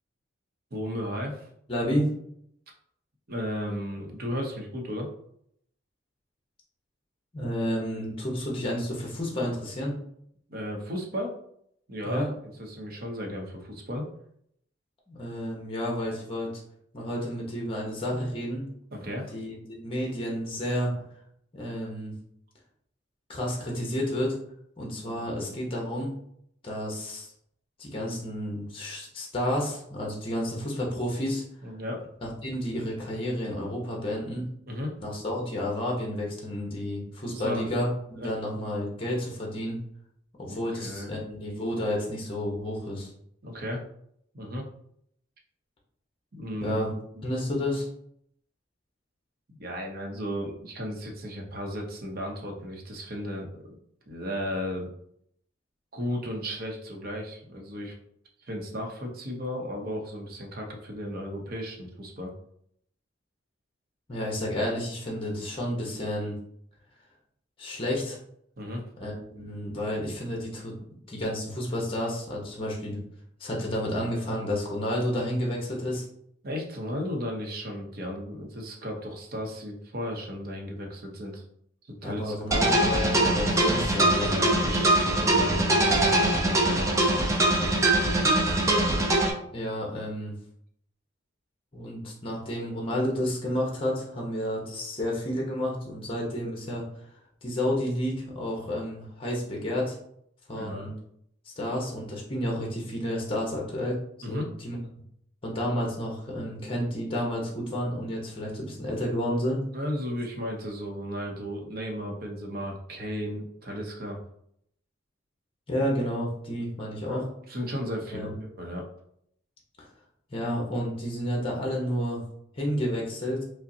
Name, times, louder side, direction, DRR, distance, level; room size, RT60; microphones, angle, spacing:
voice 1, 0.7-1.5 3.3-5.1 10.5-11.3 11.9-12.3 12.6-14.1 18.9-19.3 25.0-25.2 31.6-32.1 34.7-34.9 37.3-37.7 38.2-38.3 40.5-41.1 43.4-43.8 44.3-44.6 46.3-46.8 47.2-47.3 49.5-53.8 54.1-54.9 55.9-57.9 58.5-62.3 68.6-68.8 76.4-81.4 81.8-82.6 84.3-87.1 100.5-100.9 104.2-104.5 109.7-114.2 117.1-118.8, equal, 50° right, 1 dB, 0.7 m, -34 dB
voice 2, 1.7-2.1 7.3-9.9 12.0-12.3 15.1-16.5 16.9-18.6 19.3-20.9 21.5-22.1 23.3-24.4 24.8-26.1 26.6-27.3 27.8-31.4 32.2-34.5 35.0-39.8 40.4-43.1 46.6-46.9 47.2-47.9 64.1-66.4 67.6-68.2 69.0-70.7 71.1-73.0 73.4-76.0 82.0-84.4 89.5-90.3 91.7-96.8 97.4-100.0 100.5-100.9 101.4-104.0 104.3-104.8 105.4-109.6 115.7-117.3 118.1-118.4 119.8-119.9 120.3-122.2 122.5-123.4, equal, 25° left, -1 dB, 0.9 m, -31 dB
sound 1, 82.5-89.3, right 1 dB, 15° right, 0.4 m, -22 dB
5.1 x 2.1 x 2.7 m, 0.70 s
head